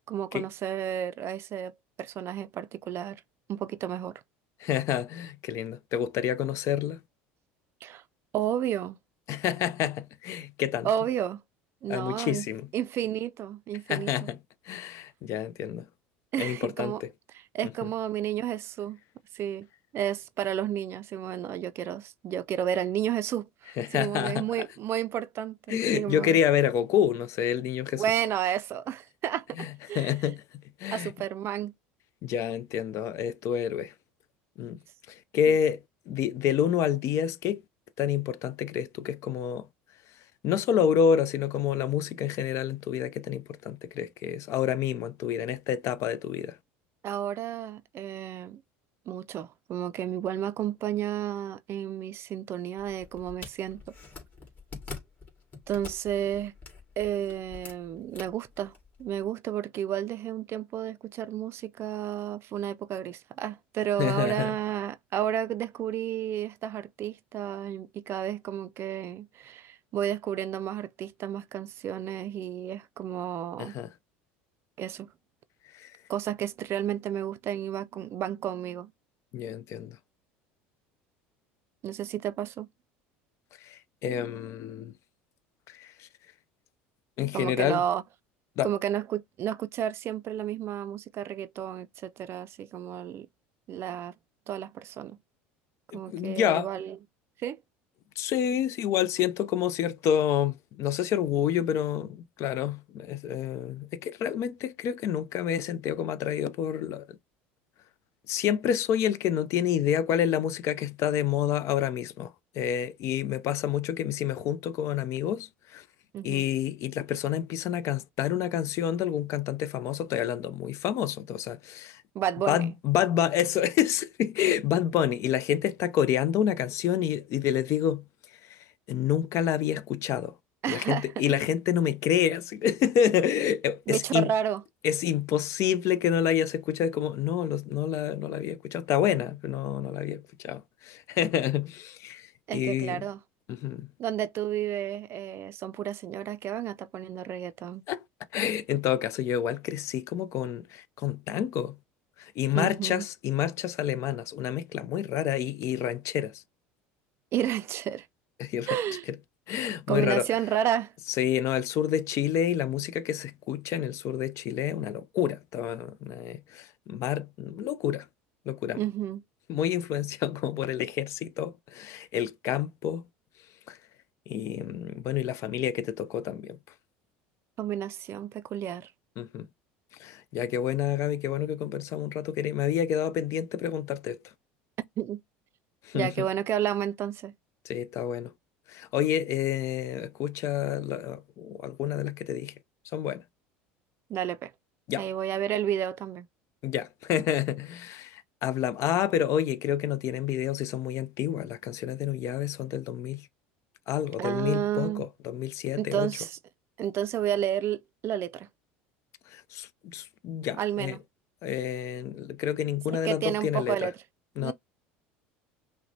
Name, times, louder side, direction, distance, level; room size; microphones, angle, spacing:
voice 1, 0.1-3.2 3.5-4.2 7.8-8.0 8.3-9.0 10.8-11.4 11.8-12.5 12.7-14.3 16.3-17.0 17.5-19.0 19.3-19.7 19.9-26.4 28.0-30.3 30.9-31.7 35.5-35.6 47.0-48.6 49.1-53.8 55.7-56.5 57.0-58.7 59.0-73.8 74.8-75.1 76.1-78.9 81.8-82.7 87.3-88.0 88.6-93.3 93.7-94.1 94.5-95.2 95.9-97.0 97.4-97.6 116.1-116.4 122.1-122.7 130.6-131.4 133.9-134.6 142.5-143.2 144.0-147.8 152.5-153.1 157.3-158.1 158.7-159.1 159.9-160.9 168.8-169.2 177.6-178.9 185.0-185.2 185.9-187.3 194.1-194.5 195.0-196.3 204.2-205.1 205.8-206.4 206.8-208.5 210.6-211.0 212.9-213.9 214.4-214.5, right 10 dB, 45° right, 0.4 m, -31 dB
voice 2, 4.6-7.0 9.3-10.9 11.9-12.7 13.9-14.4 14.7-15.9 16.4-16.9 23.8-24.5 25.7-28.0 29.6-31.1 32.2-33.9 34.6-34.8 35.1-37.6 38.0-39.7 40.4-46.6 64.0-64.6 73.6-73.9 75.7-76.0 79.3-80.0 83.6-84.9 85.7-86.1 87.2-87.8 88.6-88.7 95.9-96.7 98.2-107.2 108.3-115.8 116.2-122.0 122.5-128.1 128.4-130.3 130.7-134.3 134.8-143.1 143.5-143.9 147.9-148.0 148.3-151.8 152.2-156.4 158.4-158.7 159.5-160.3 161.2-168.1 168.5-168.8 169.5-173.0 173.7-173.8 174.3-176.6 179.2-179.5 180.0-184.2 185.8-186.3 187.7-188.3 188.7-192.5 192.9-193.2 194.9-195.0 196.6-203.3 203.9-206.1 209.3-211.0 211.4-213.9 214.4-214.5, left 10 dB, 55° left, 0.4 m, -28 dB
sound 1, 52.8-59.3, left 4 dB, 30° left, 2.2 m, -46 dB
5.8 x 2.1 x 2.7 m
supercardioid pair, 95°, 6 cm